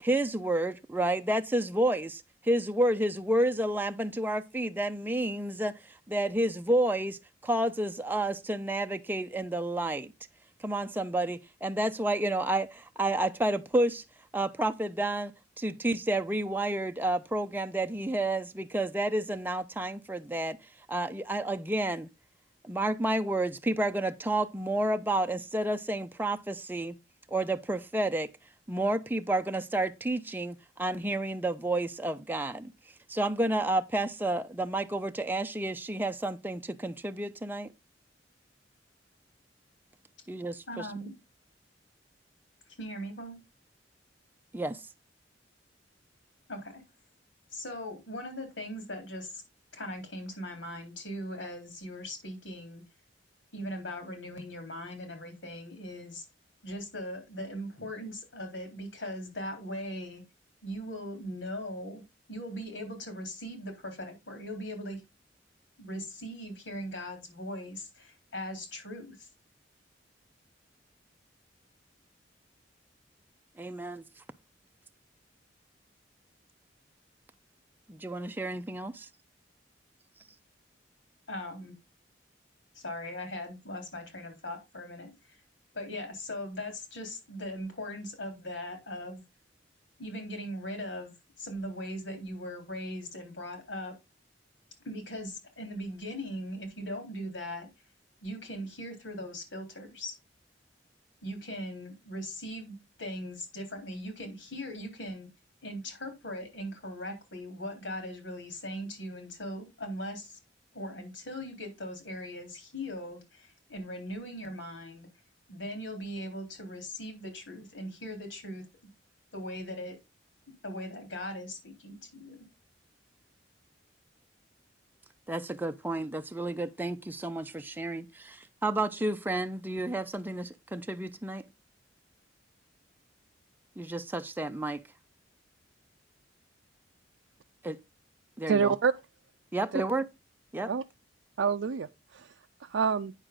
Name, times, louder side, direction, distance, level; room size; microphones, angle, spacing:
voice 1, 0.0-5.8 6.1-10.1 10.6-14.0 14.3-15.3 15.6-20.6 20.9-22.1 22.6-27.0 27.3-28.3 28.7-32.7 33.1-37.7 40.3-40.9 44.5-44.9 73.6-74.0 77.9-79.1 125.3-131.4 133.8-134.8 137.6-137.8 138.4-138.7 139.5-140.1 140.5-140.7, right 1 dB, 10° right, 0.5 m, -30 dB
voice 2, 40.7-41.1 42.8-43.4 46.5-46.8 47.5-49.4 49.7-52.8 53.5-56.2 56.6-60.2 60.6-62.0 62.3-65.0 65.8-69.3 81.3-81.7 82.7-85.4 85.7-89.2 90.0-91.1 91.4-93.9 94.8-97.7 98.2-100.2 101.2-105.3 105.6-110.4 110.7-115.1 115.5-118.6 119.3-120.0 120.6-122.4, equal, 85° left, 3.7 m, -39 dB
voice 3, 138.5-138.9 139.7-139.8 140.7-140.8 141.4-142.3 142.6-143.1, right 6 dB, 90° right, 0.4 m, -27 dB
8.9 x 6.4 x 3.7 m
head